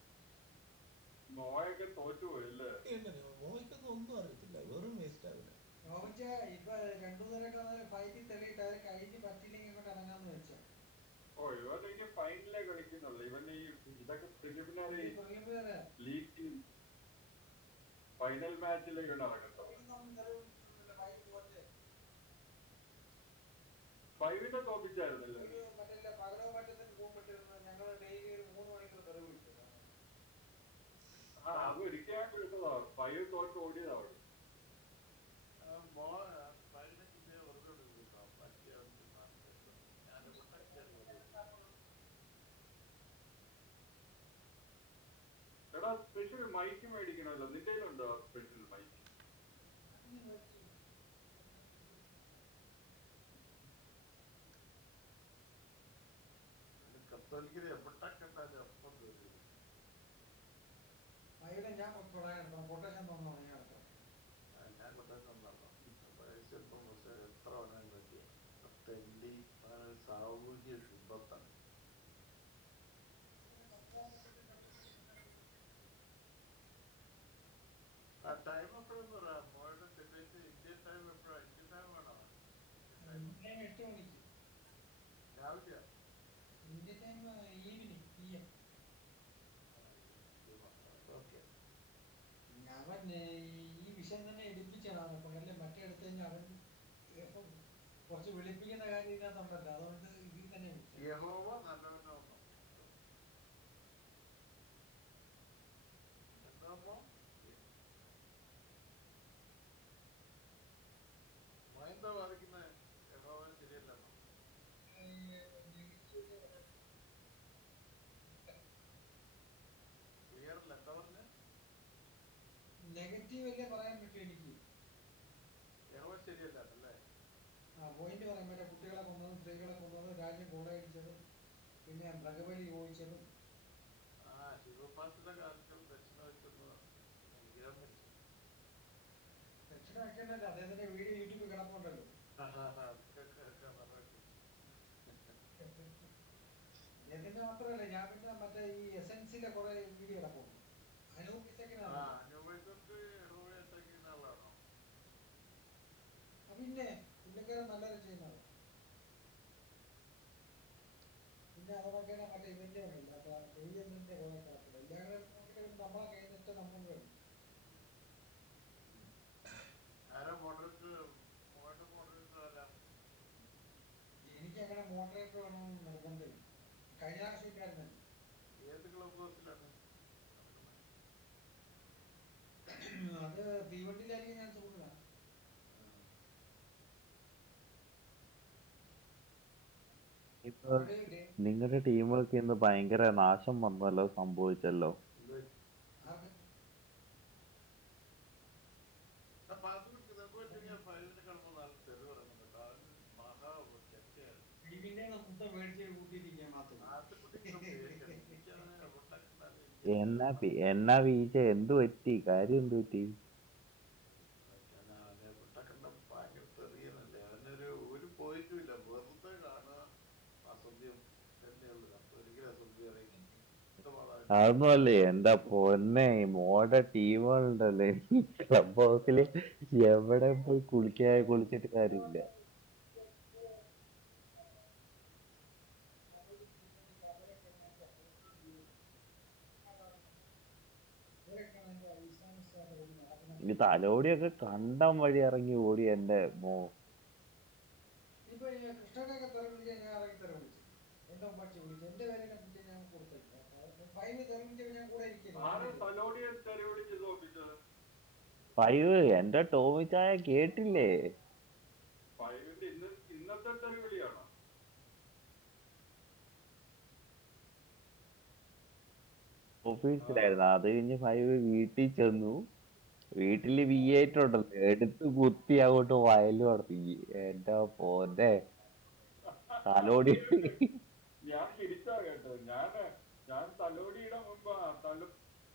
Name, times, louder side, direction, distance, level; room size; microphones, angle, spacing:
voice 1, 1.3-2.8 11.4-15.1 16.0-16.6 18.2-19.7 24.2-25.6 31.4-34.1 45.7-48.8 255.3-257.6 262.2-264.3 270.0-270.4 279.2-280.6 281.2-282.9 283.3-285.1, left 1 dB, 35° left, 2.9 m, -43 dB
voice 2, 2.8-5.6 31.0-31.4 74.6-75.2 146.7-146.9 168.8-169.1 169.4-169.8, right 2 dB, 60° right, 1.6 m, -50 dB
voice 3, 5.8-10.7 14.8-15.9 19.6-21.6 25.4-29.9 39.6-39.7 40.2-40.3 40.6-40.8 41.3-41.9 49.9-50.7 51.4-52.9 54.4-54.5 61.4-64.0 73.5-75.4 75.7-75.8 83.0-84.3 86.4-88.5 92.5-96.7 97.1-97.6 98.1-101.0 106.3-106.5 114.9-116.6 118.5-118.6 122.7-124.6 127.7-131.3 131.9-133.3 139.0-142.3 145.6-150.6 151.1-152.1 155.9-158.5 161.5-167.1 174.2-176.4 176.9-178.0 181.6-185.0 190.6-191.3 196.0-196.6 197.2-197.7 200.5-200.7 204.6-206.9 207.4-208.4 223.1-223.2 230.2-230.8 231.1-231.4 231.9-232.4 232.9-233.1 233.3-233.6 234.3-234.6 236.1-238.7 239.6-240.3 241.2-243.6 248.1-250.8 251.1-255.9 273.7-273.9 274.3-274.4, left 2 dB, 55° left, 4.8 m, -50 dB
voice 4, 35.6-39.7 40.0-41.2 56.8-59.6 64.5-65.7 66.0-68.2 68.9-71.5 78.2-82.3 82.9-83.4 85.4-85.8 89.7-91.4 100.9-102.4 102.7-102.9 106.4-107.1 107.4-107.6 111.6-112.8 113.1-114.1 120.3-121.3 125.9-127.0 134.2-136.8 137.3-137.9 139.9-140.0 142.4-144.2 144.6-144.8 151.8-154.5 167.5-167.9 170.0-172.7 176.6-176.8 178.6-179.8 180.3-180.8 185.7-186.1 195.1-195.4 199.5-204.5 206.8-210.5 214.0-219.9 220.4-221.0 221.4-223.1 223.8-224.4, left 2 dB, 85° left, 4.1 m, -53 dB
voice 5, 191.4-194.9 209.8-213.1 224.3-228.2 228.5-232.0 243.4-246.7 258.6-261.1 269.6-272.5 273.1-278.4 279.7-280.5, right 4 dB, 35° right, 0.4 m, -29 dB
9.1 x 6.6 x 5.2 m
head